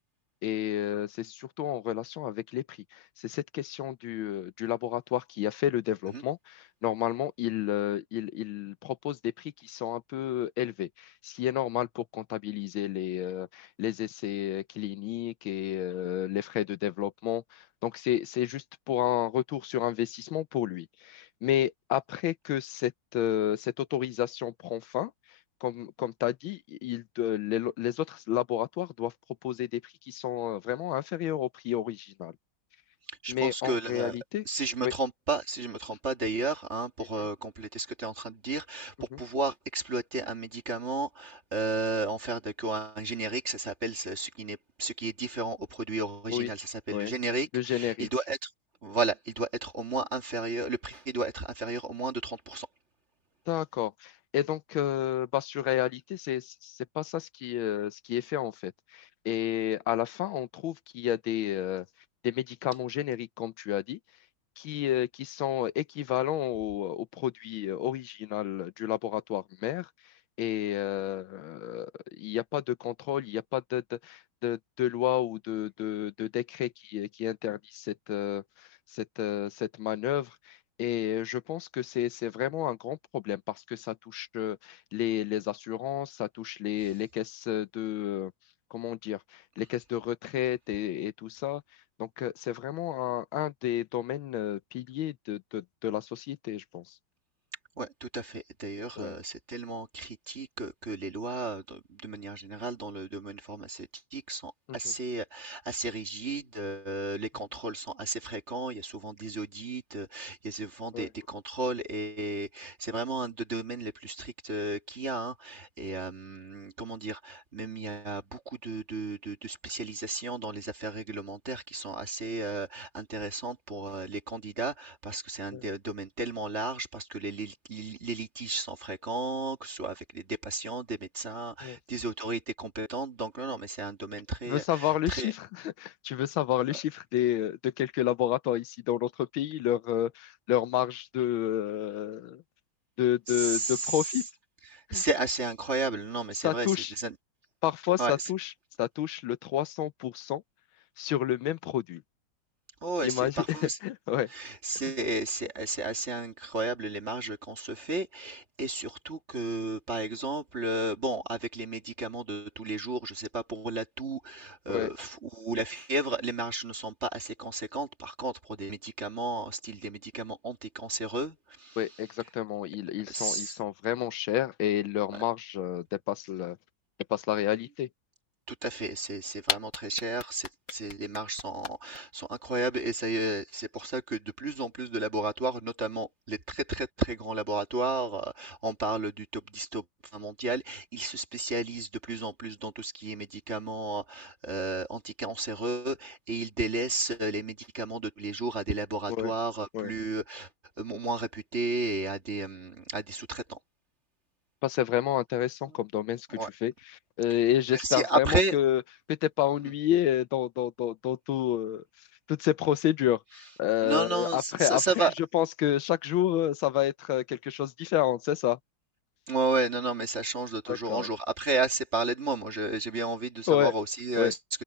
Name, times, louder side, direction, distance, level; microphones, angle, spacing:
voice 1, 0.4-2.8 3.2-25.1 25.6-29.1 29.4-29.8 30.1-32.3 33.3-34.4 34.8-34.9 37.2-37.3 39.1-39.2 46.3-46.5 46.9-47.1 47.5-48.1 53.5-61.8 62.2-64.0 64.6-69.9 70.4-71.9 72.2-78.4 78.9-88.3 88.7-91.6 92.0-96.8 99.0-99.2 104.7-104.8 110.9-111.1 125.5-125.6 131.6-131.8 134.5-142.4 143.0-144.3 144.9-145.1 146.4-146.9 147.6-148.5 148.8-150.4 151.0-152.0 153.0-154.3 164.7-164.9 171.8-176.6 177.1-177.9 199.2-199.3 199.7-199.9 204.6-206.7 207.2-208.8 209.1-211.8 212.3-218.6 220.7-221.1 223.5-223.7 224.2-224.3, left 12 dB, 85° left, 1.5 m, -30 dB
voice 2, 33.1-34.2 34.5-48.5 48.8-52.7 97.8-135.3 136.7-136.8 143.3-144.1 144.7-147.2 148.0-148.3 152.8-153.8 154.3-171.8 173.1-173.6 178.5-189.8 190.1-200.5 200.8-203.6 206.4-206.5 207.7-208.5 213.8-215.1 219.3-224.4, right 2 dB, 35° right, 2.3 m, -33 dB
sound 1, 179.1-179.2 179.4-182.0, left 7 dB, 65° left, 2.3 m, -33 dB
omnidirectional pair, 2.1 m